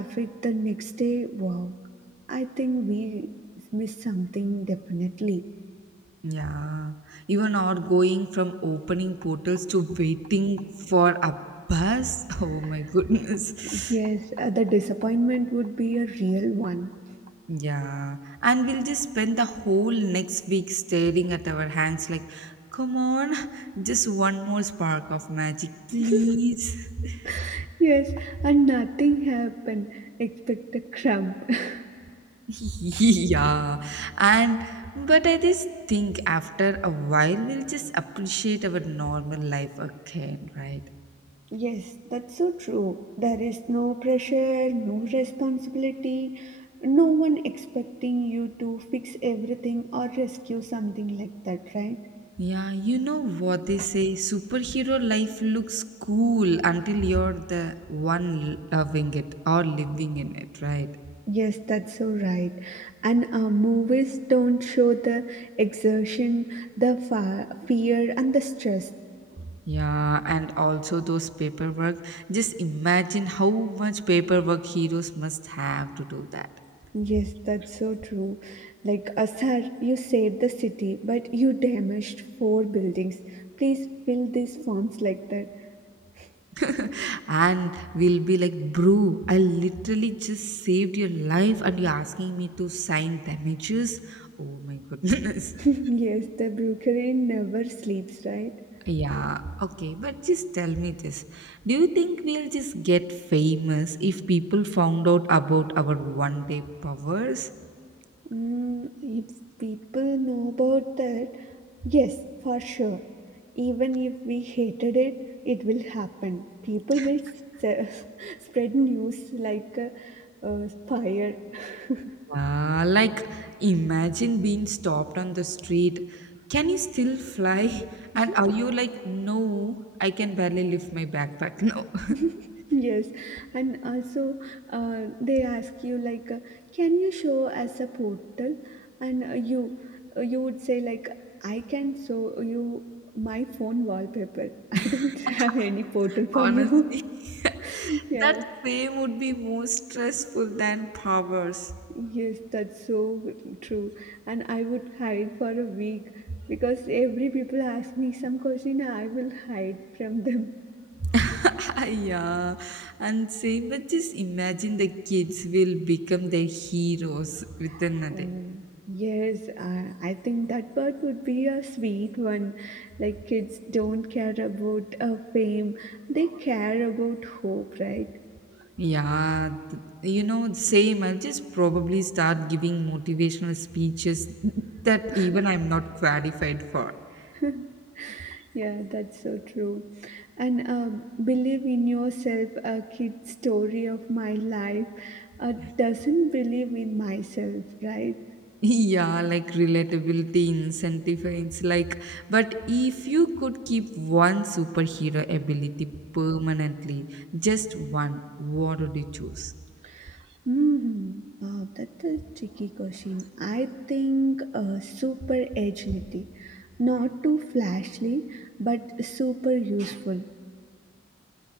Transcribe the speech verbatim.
Traffic the next day, wow, I think we missed something definitely. Yeah, even or going from opening portals to waiting for a bus. Oh my goodness. Yes, uh, the disappointment would be a real one. Yeah, and we'll just spend the whole next week staring at our hands like, come on, just one more spark of magic, please. Yes, and nothing happened. Expect a cramp. Yeah, and but I just think after a while we'll just appreciate our normal life again, right? Yes, that's so true. There is no pressure, no responsibility, no one expecting you to fix everything or rescue something like that, right? Yeah, you know what they say, superhero life looks cool until you're the one loving it or living in it, right? Yes, that's so right. And uh, movies don't show the exertion, the fa- fear, and the stress. Yeah, and also those paperwork. Just imagine how much paperwork heroes must have to do that. Yes, that's so true. Like, uh, sir, you saved the city, but you damaged four buildings. Please fill these forms like that. And we'll be like, bro, I literally just saved your life and you're asking me to sign damages. Oh my goodness. Yes, the broker never sleeps, right? Yeah, okay, but just tell me this. Do you think we'll just get famous if people found out about our one day powers? Mm, if people know about that, yes, for sure. Even if we hated it, it will happen. People will s- spread news like a, uh, fire. Uh, like, imagine being stopped on the street. Can you still fly? And are you like, no, I can barely lift my backpack? No. Yes, and also uh, they ask you like, uh, can you show us a portal? And uh, you uh, you would say like, I can show you my phone wallpaper. I don't have any portal for Honestly, you. that Yes, fame would be more stressful than powers. yes, that's so true. And I would hide for a week because every people ask me some question, I will hide from them. Yeah, and say, but just imagine the kids will become their heroes within a day. Oh, yes, uh, I think that part would be a sweet one. Like kids don't care about uh, fame, they care about hope, right? Yeah, th- you know, same. I'll just probably start giving motivational speeches that even I'm not qualified for. Yeah, that's so true. And um, believe in yourself, a kid story of my life uh, doesn't believe in myself, right? Yeah, like relatability incentives. Like, but if you could keep one superhero ability permanently, just one, what would you choose? Hmm. Wow, that's a tricky question. I think uh, super agility, not too flashy, but super useful.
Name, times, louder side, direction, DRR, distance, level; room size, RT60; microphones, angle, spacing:
voice 1, 0.0-1.7 2.3-3.3 3.7-5.4 13.6-16.9 26.0-26.3 27.2-31.9 41.5-52.0 53.8-53.9 61.3-68.9 76.9-82.1 82.4-85.5 86.2-86.3 95.6-98.5 108.3-109.3 109.6-111.5 111.8-113.0 113.6-117.3 117.6-122.1 128.1-128.4 132.1-132.3 132.7-141.1 141.4-142.8 143.1-146.9 147.6-148.4 152.0-156.2 156.5-160.5 168.1-178.1 185.1-185.3 187.3-187.7 188.0-193.1 193.4-198.2 209.8-210.2 210.5-220.3, right 3 dB, 40° right, 6 dB, 0.5 m, -27 dB
voice 2, 6.2-11.4 11.7-13.9 17.5-27.2 32.5-40.8 52.4-60.9 69.7-76.4 86.6-95.5 98.9-107.5 117.0-117.1 122.3-126.2 126.5-127.8 128.1-132.2 144.7-145.1 146.3-147.0 147.3-148.4 148.6-151.7 161.1-168.3 178.8-184.5 184.8-186.9 195.6-195.7 198.6-205.9 206.1-209.5, right 3 dB, 65° right, 12 dB, 0.8 m, -25 dB
24.0 x 17.0 x 9.6 m, 2.2 s
head